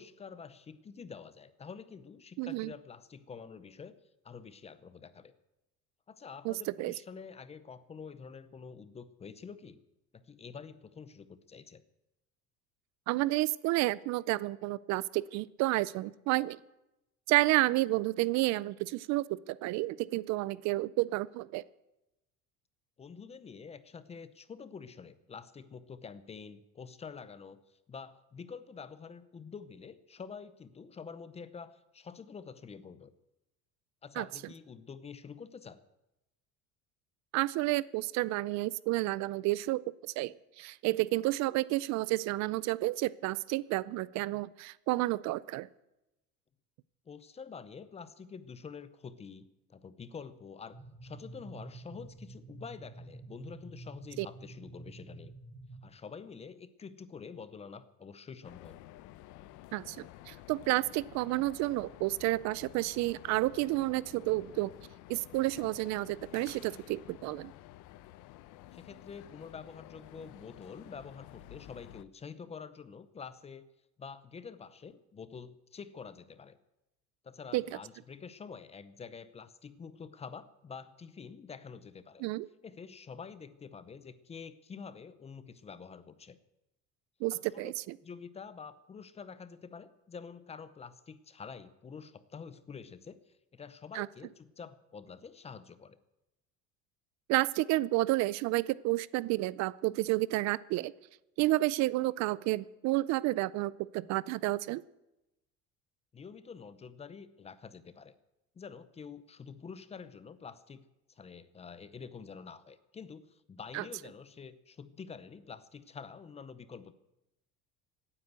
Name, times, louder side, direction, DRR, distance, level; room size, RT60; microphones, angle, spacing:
voice 1, 0.0-3.9 4.2-5.3 6.1-9.8 10.1-11.8 23.0-33.1 34.0-35.8 47.1-50.8 51.0-55.3 55.8-58.8 68.7-73.7 74.0-76.6 77.2-82.2 82.6-86.4 87.3-87.7 88.0-96.0 106.1-108.1 108.5-116.9, left 6 dB, 20° left, 15 dB, 0.6 m, -47 dB
voice 2, 2.4-2.7 6.4-6.9 13.1-16.6 17.3-21.6 34.2-34.3 37.3-45.7 54.2-54.3 59.7-64.7 65.1-67.5 77.5-77.6 82.2-82.5 87.2-87.7 93.9-94.1 97.3-100.9 101.4-104.8 113.7-113.8, right 19 dB, 60° right, 20 dB, 0.5 m, -30 dB
sound 1, 50.7-55.9, right 2 dB, ahead, 5.3 m, -49 dB
sound 2, 58.4-72.0, left 15 dB, 65° left, 0.7 m, -52 dB
17.5 x 9.7 x 8.1 m, 0.93 s
cardioid pair, 150°, 32 cm